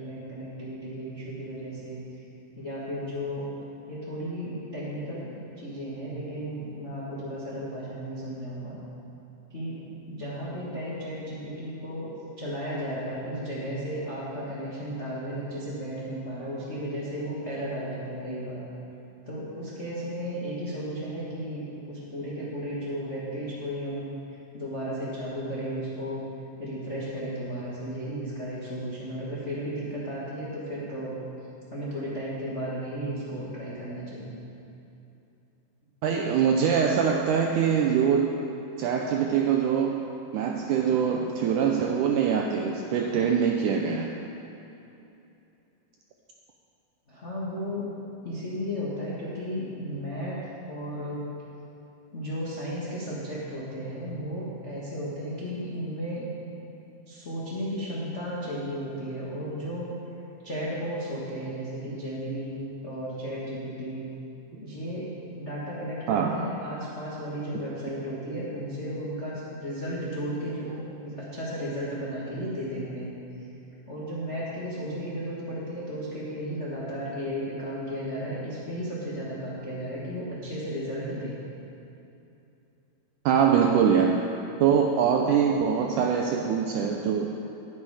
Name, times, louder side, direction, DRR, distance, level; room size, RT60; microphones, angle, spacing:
voice 1, 0.0-2.2 2.5-3.4 3.9-8.8 9.5-18.6 19.2-24.0 24.5-26.2 26.6-31.1 31.7-34.4 47.1-47.9 48.2-51.3 52.1-56.2 57.1-59.8 60.4-64.0 64.6-65.1 65.3-73.1 73.8-81.4, equal, 60° left, -8 dB, 0.7 m, -34 dB
voice 2, 36.0-38.3 38.8-40.0 40.3-44.2 66.1-66.3 83.3-84.2 84.6-87.3, right 7 dB, 80° right, 2 dB, 1.8 m, -23 dB
10.5 x 9.7 x 4.9 m, 2.8 s
omnidirectional pair, 4.1 m